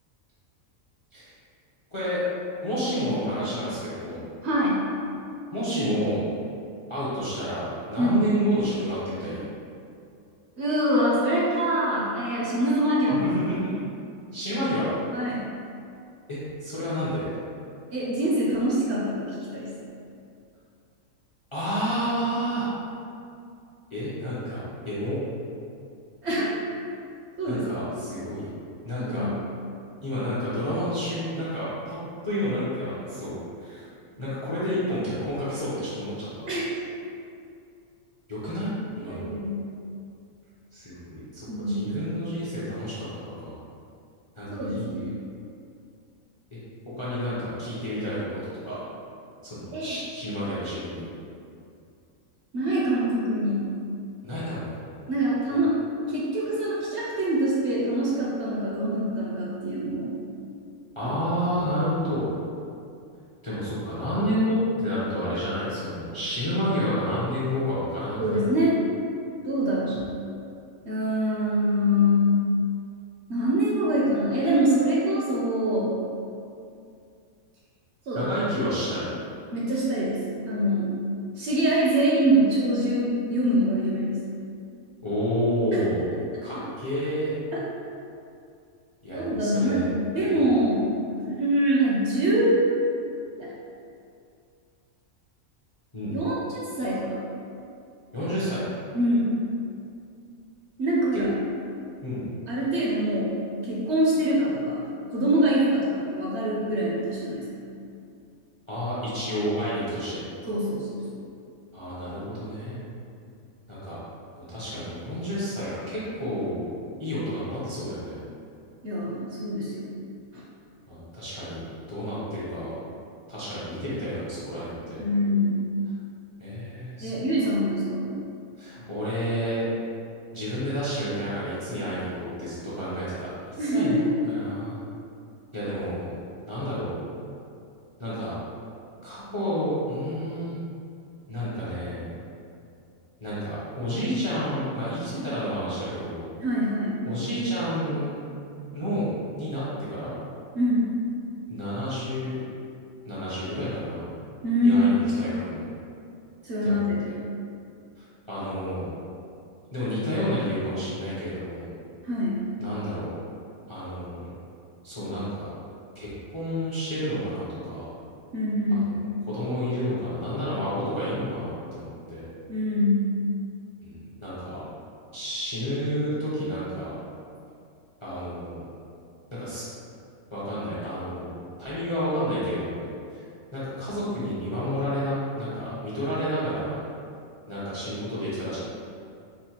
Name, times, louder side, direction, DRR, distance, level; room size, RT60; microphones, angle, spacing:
voice 1, 1.9-2.2 2.6-4.2 5.5-6.2 6.9-9.4 13.1-13.8 14.3-14.9 16.3-17.3 21.5-22.7 23.9-25.2 27.5-28.5 28.8-29.3 30.0-32.0 32.2-33.9 34.2-36.5 38.3-39.3 40.7-43.6 44.4-45.1 46.5-46.6 47.0-48.4 48.6-48.8 49.4-51.1 54.2-54.7 61.0-62.3 63.4-68.4 69.9-70.0 78.1-79.1 85.0-86.1 86.4-87.4 89.0-89.9 90.2-90.4 95.9-96.1 98.1-98.6 101.1-101.2 102.0-102.2 108.7-110.2 111.7-112.8 113.7-114.0 114.4-116.7 117.0-118.2 120.9-121.6 121.9-122.7 123.3-125.0 126.4-127.1 127.4-127.5 128.6-129.7 130.3-134.0 134.3-134.8 135.5-136.1 136.5-136.9 138.0-138.4 139.0-140.6 141.3-142.1 143.2-146.3 147.0-148.2 148.7-150.1 151.5-152.4 153.0-154.1 154.6-155.6 156.6-156.9 158.0-158.9 159.7-161.7 162.6-163.1 163.7-164.3 164.8-165.5 165.9-167.9 168.7-169.0 169.3-172.3 173.8-174.6 175.1-176.9 178.0-178.6 179.4-179.6 180.3-181.3 181.6-183.2 183.5-186.8 187.5-188.6, equal, 35° left, -10 dB, 0.5 m, -30 dB
voice 2, 4.4-4.8 8.0-8.3 10.6-13.3 15.1-15.5 17.9-19.7 26.2-26.5 27.4-27.8 29.0-29.4 36.5-36.6 39.1-39.6 41.5-41.9 44.5-45.2 49.7-50.0 52.5-53.7 55.1-55.8 56.1-60.1 61.0-61.2 68.2-68.8 69.4-70.0 70.8-72.4 73.3-76.0 78.1-78.3 79.5-80.9 81.4-84.2 85.7-85.8 87.5-87.6 89.1-90.9 91.2-92.7 93.4-93.5 96.1-97.2 98.9-99.4 100.8-101.3 102.5-103.3 103.6-104.8 105.1-107.5 110.5-111.2 118.8-119.9 120.3-120.4 125.0-125.6 127.0-128.1 133.6-134.2 146.4-146.9 150.5-150.9 154.4-155.1 156.4-157.1 162.0-162.5 168.3-168.9 172.5-173.1, equal, 65° right, -5 dB, 0.7 m, -24 dB
4.7 x 2.1 x 2.9 m, 2.5 s
omnidirectional pair, 1.5 m